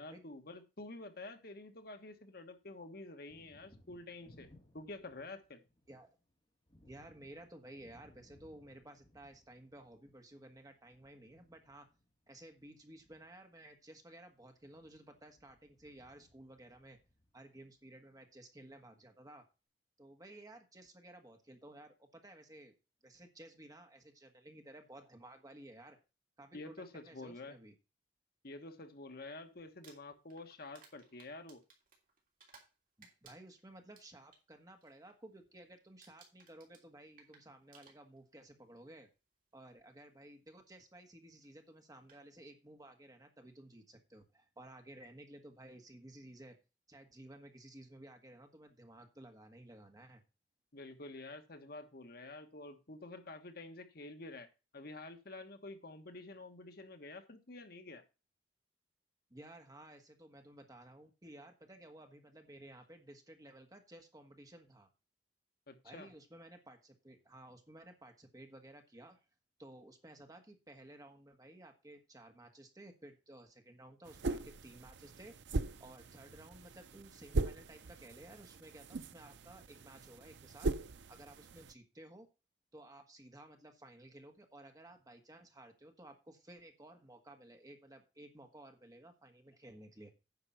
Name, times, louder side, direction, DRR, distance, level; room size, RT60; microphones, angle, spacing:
voice 1, 0.0-4.5 4.7-5.6 26.5-27.6 28.4-31.6 50.7-58.0 65.7-66.1, left 2 dB, 55° left, 7 dB, 1.3 m, -49 dB
Thunder, 1.0-2.2 2.5-17.8, left 1 dB, 25° left, 3.6 m, -66 dB
voice 2, 6.8-11.9 12.3-17.0 17.3-19.4 20.0-22.7 23.0-26.0 26.4-27.7 33.0-39.1 39.5-46.6 46.9-50.2 59.3-64.9 65.8-69.2 69.6-75.3 75.8-80.7 81.1-82.3 82.7-90.1, right 1 dB, 20° right, 4 dB, 1.5 m, -55 dB
Crumpling crinkling, 29.7-32.8 33.0-34.4 34.8-35.1 35.4-35.7 36.0-38.4 39.3-39.4 41.4-41.5 41.9-42.2, right 5 dB, 50° right, 3.1 m, -62 dB
sound 1, 74.1-81.7, right 3 dB, 75° right, 0.6 m, -40 dB
9.7 x 5.9 x 5.8 m, 0.29 s
head